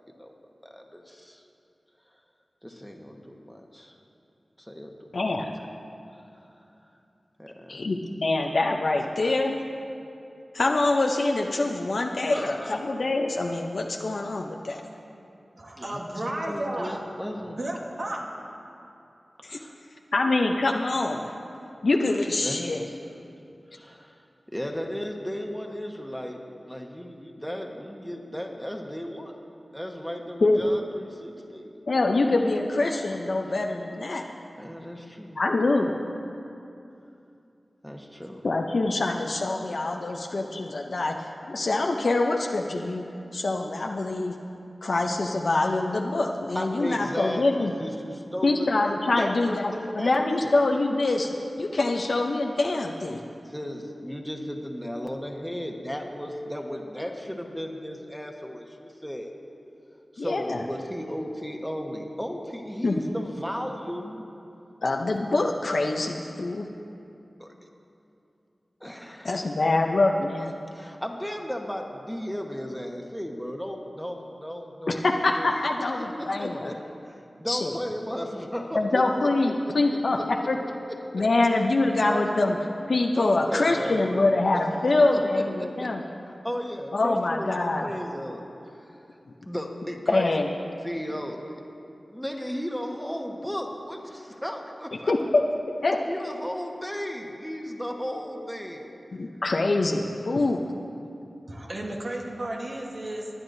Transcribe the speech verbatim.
you know, nah, this this ain't gonna do much. This ain't gonna do Man, much. Yeah. he, man, that right there. How long was he in the truth? One day or a couple days? I mean, what's going on with that? Uh, Two point three Brian. months. I mean, come on. You could That, shit. yeah, that is day one Israelite. Like you, you that you get that. That's day one. That's right there with John three sixteen. Hell, you could be a Christian and know better than that. Yeah, that's true. I knew. That's true. Like you was trying to show me all those scriptures that die. I said, I don't care what scripture you show me. I believe Christ is the volume of the book. Man, you not so Exactly. getting. Since you He stole it, started trying to that do was that. the Well, let me answer. show you this. You can't show me a damn thing. Since you just hit the nail on the head. That was that was that should have been his answer when she said. So Yeah. was he O T only? O T. He's the volume of the book, crazy fool. That's a bad look, man. I'm damn near about to D M his ass. Hey, bro, don't don't don't don't don't don't blame him. don't Shit. blame us, bro. Don't please, please don't ever. Man, if you'd have got with them people, a Christian would have had a field day with him. Oh yeah, oh Christian my God. Crazy. The Christ, hey. see, oh, nigga, he the whole book. What you talking about? He the whole thing. He's the whole thing. Crazy. Ooh. And the crazy part is, is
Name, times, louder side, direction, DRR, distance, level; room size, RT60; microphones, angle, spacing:
voice 1, 0.6-1.4 2.6-3.9 4.6-4.9 7.4-7.8 9.2-9.3 12.3-12.8 15.8-16.2 16.5-17.6 19.4-19.8 22.4-22.7 23.7-24.2 24.5-26.4 26.6-29.3 29.7-31.8 34.6-35.4 37.8-38.5 46.5-48.7 49.2-50.5 53.4-59.3 60.1-64.2 67.4-67.5 68.8-69.5 70.7-75.0 75.3-75.5 76.0-76.8 77.4-78.8 82.1-82.3 83.1-84.6 84.9-85.2 85.6-85.9 86.4-88.5 89.4-90.3 90.8-91.6 92.1-95.1 96.1-98.9, equal, ahead, 1 dB, 1.2 m, -35 dB
voice 2, 5.1-5.5 7.7-9.6 10.5-14.8 19.4-19.6 20.1-21.2 21.8-22.8 30.4-30.6 31.9-34.2 35.4-35.9 38.4-41.1 41.5-43.0 43.3-44.3 44.8-47.7 48.4-53.2 60.2-60.6 62.8-63.0 64.8-66.7 69.2-70.5 74.9-76.7 77.5-77.7 78.7-80.6 81.1-82.6 82.9-86.0 86.9-87.9 90.1-90.5 95.1-95.4 95.8-96.0 99.1-100.6, left 2 dB, 70° left, 1 dB, 0.6 m, -25 dB
voice 3, 15.6-17.0 17.6-18.3 101.5-103.3, right 1 dB, 60° right, -2 dB, 1.3 m, -33 dB
19.5 x 10.5 x 2.7 m, 2.7 s
wide cardioid pair, 55°, 0 cm